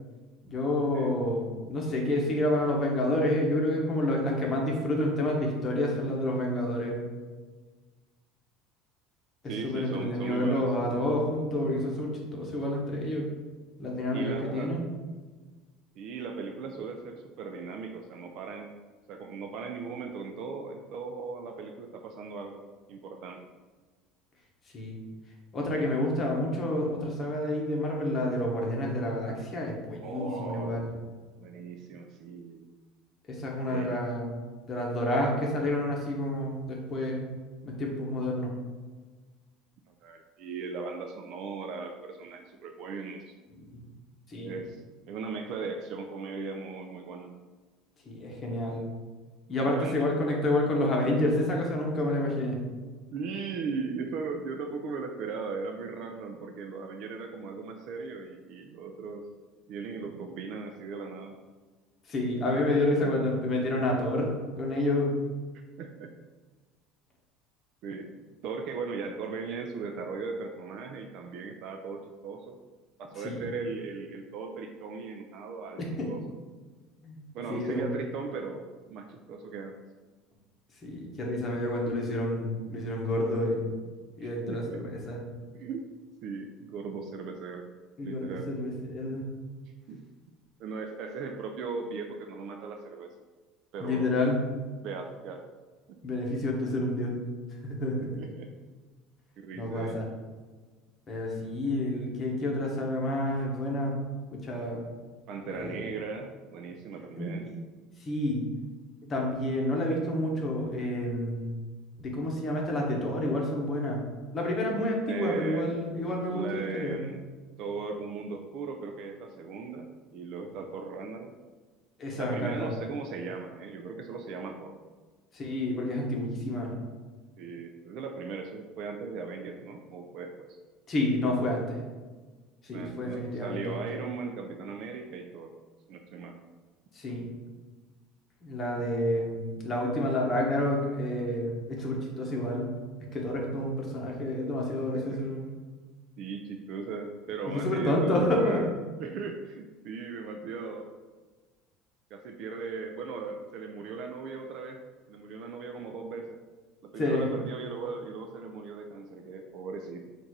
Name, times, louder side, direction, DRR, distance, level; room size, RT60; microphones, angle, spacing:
voice 1, 0.4-7.0 9.4-13.3 13.8-14.8 24.7-25.0 25.5-30.9 33.3-34.4 34.7-37.3 37.6-38.5 43.6-43.8 44.3-44.5 48.1-48.9 49.5-52.6 62.1-65.1 73.2-73.5 75.8-76.1 77.0-77.8 80.8-83.7 84.2-85.2 88.0-89.3 93.8-94.4 96.0-97.2 97.6-98.2 99.5-100.1 101.1-104.0 104.3-104.8 105.5-105.9 107.2-107.5 108.0-108.4 109.1-111.5 112.0-114.0 114.3-117.0 122.0-122.7 125.3-126.7 130.9-131.8 132.6-133.8 136.9-137.3 138.4-142.7 143.0-145.5 147.5-148.6 157.0-157.3, left 1 dB, 30° left, -1 dB, 1.0 m, -29 dB
voice 2, 9.5-10.7 14.1-14.8 16.0-18.7 19.1-22.6 22.9-23.4 30.0-30.8 31.4-32.6 33.6-34.0 40.0-43.3 44.3-47.3 49.6-49.9 53.1-59.3 59.7-61.4 62.6-63.3 65.8-66.1 67.8-68.1 68.4-72.6 73.0-75.8 76.1-76.2 77.3-78.6 78.9-79.7 84.2-84.8 85.5-85.9 86.2-87.7 88.0-88.5 89.9-90.0 90.6-93.1 93.7-94.1 94.8-95.4 98.0-98.5 99.4-100.0 105.3-107.5 115.1-115.7 116.3-117.2 117.6-121.4 122.1-124.8 127.4-130.5 132.7-135.5 135.9-136.4 144.9-145.2 146.2-148.7 149.0-150.9 152.1-154.8 155.1-156.4 156.8-160.1, right 4 dB, 55° right, 3 dB, 0.4 m, -38 dB
4.0 x 2.5 x 4.5 m, 1.3 s
cardioid pair, 135°, 0 cm